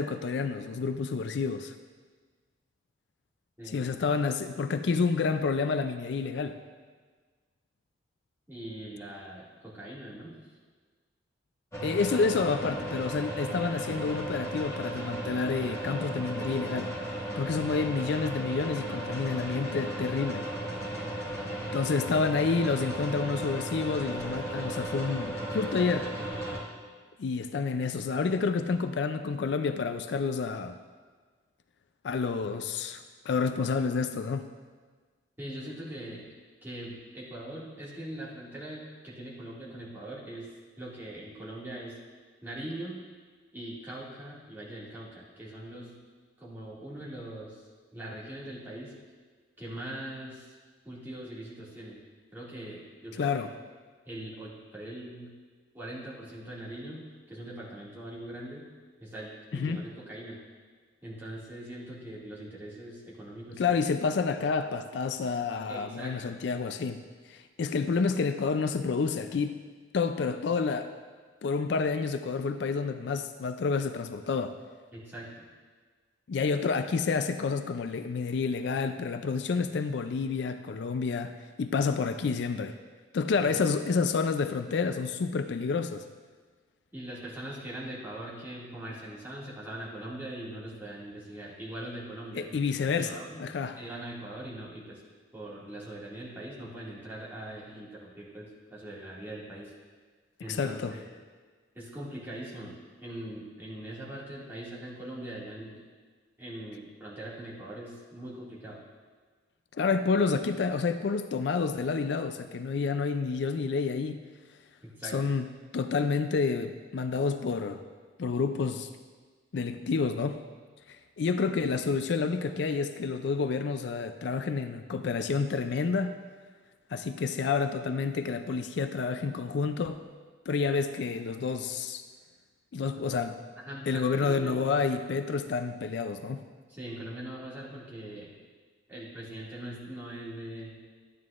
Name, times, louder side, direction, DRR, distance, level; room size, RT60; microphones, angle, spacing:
voice 1, 0.0-1.7 3.6-6.6 11.8-16.9 17.4-20.5 21.7-26.1 27.2-30.7 32.0-34.5 53.2-53.5 59.5-59.8 63.6-69.6 69.9-70.9 71.4-74.6 76.3-81.3 81.6-82.8 83.1-86.0 92.4-93.8 100.4-100.9 109.7-114.2 115.0-117.8 118.2-118.9 119.5-120.4 120.9-126.1 126.9-130.0 130.5-132.0 132.7-133.4 133.9-136.4, left 5 dB, 65° left, 9 dB, 0.4 m, -29 dB
voice 2, 8.5-10.3 20.3-20.5 35.4-36.3 36.6-40.5 40.8-42.0 42.4-43.0 43.5-45.9 46.4-48.9 49.6-50.6 50.8-52.0 52.3-53.4 54.1-55.3 55.7-57.0 57.3-58.6 59.0-60.4 61.0-63.8 65.7-66.3 74.9-75.4 83.4-83.5 86.9-93.4 93.8-95.0 95.3-99.7 100.4-101.0 101.7-102.7 103.0-105.8 106.4-108.8 114.8-115.1 133.1-133.2 133.6-134.6 136.7-138.3 138.9-140.7, right 1 dB, 10° right, -8 dB, 2.0 m, -41 dB
sound 1, 11.7-26.6, right 1 dB, 15° left, 1.6 m, -35 dB
12.5 x 9.3 x 2.4 m, 1.5 s
head